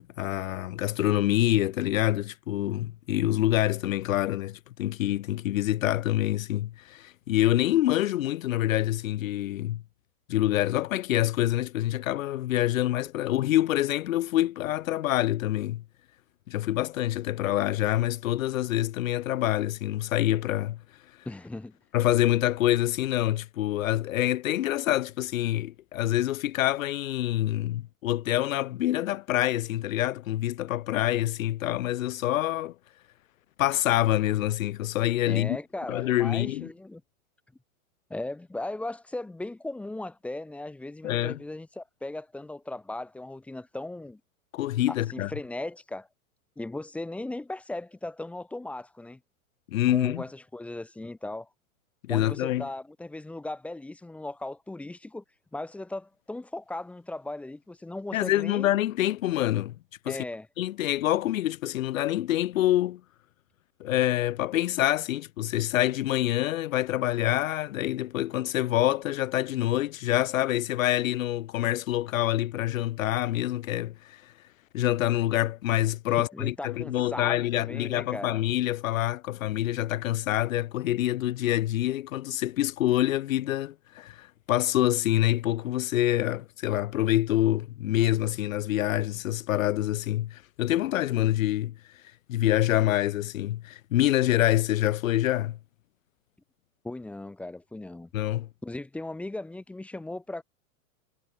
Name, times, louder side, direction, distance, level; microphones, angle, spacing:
voice 1, 0.2-9.8 10.3-15.8 16.5-20.8 21.9-32.7 33.6-35.6 35.9-36.7 41.0-41.4 44.5-45.3 49.7-50.2 52.0-52.7 58.1-59.8 60.0-60.2 60.6-63.0 63.8-74.3 74.7-91.8 92.3-95.6 98.1-98.5, left 14 dB, 70° left, 1.0 m, -26 dB
voice 2, 21.2-21.8 35.3-37.0 38.1-44.2 44.9-46.1 46.6-49.2 49.9-51.5 52.1-55.2 55.5-58.8 60.0-60.5 76.1-78.4 96.8-98.1 98.6-100.4, left 2 dB, 5° left, 1.1 m, -37 dB
supercardioid pair, 160°, 42 cm